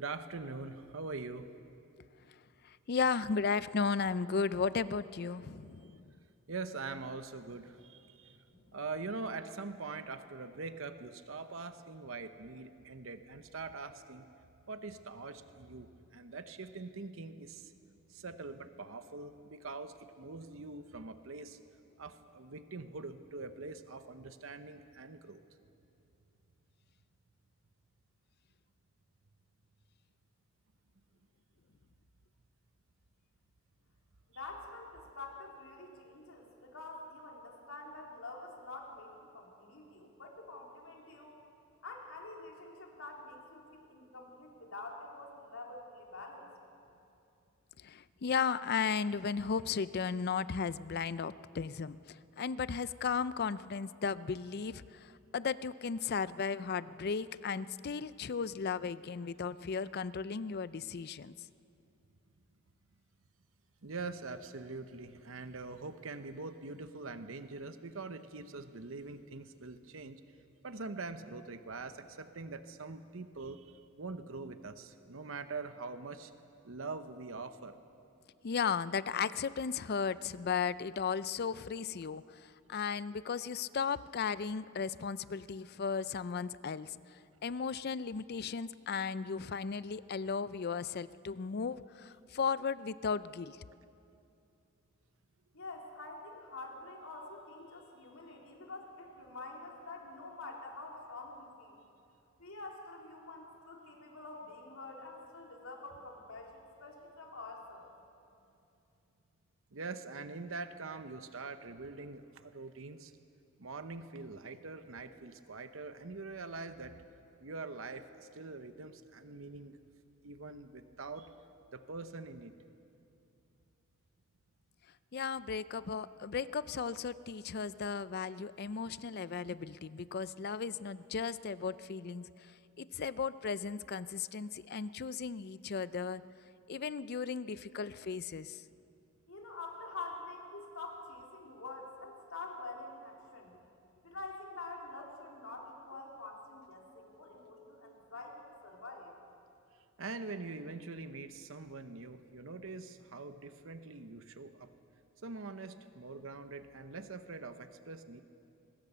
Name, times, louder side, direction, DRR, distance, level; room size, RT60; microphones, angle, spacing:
voice 1, 0.0-1.4 6.5-8.4 8.7-14.2 14.7-17.7 18.1-21.6 22.0-25.4 63.8-70.2 70.6-76.3 76.6-77.8 109.7-113.1 113.6-117.0 117.4-119.8 120.2-121.3 121.7-122.5 150.0-154.7 155.2-158.2, right 3 dB, 70° right, 10 dB, 0.9 m, -43 dB
voice 2, 2.6-6.0 47.8-61.3 78.4-93.6 125.1-136.2 136.7-138.6, left 5 dB, 50° left, 16 dB, 0.5 m, -35 dB
voice 3, 34.3-41.4 41.8-46.5 95.5-101.8 102.4-107.9 139.3-143.5 144.0-149.1, left 3 dB, 85° left, 0 dB, 3.9 m, -47 dB
24.0 x 21.5 x 6.9 m, 2.7 s
head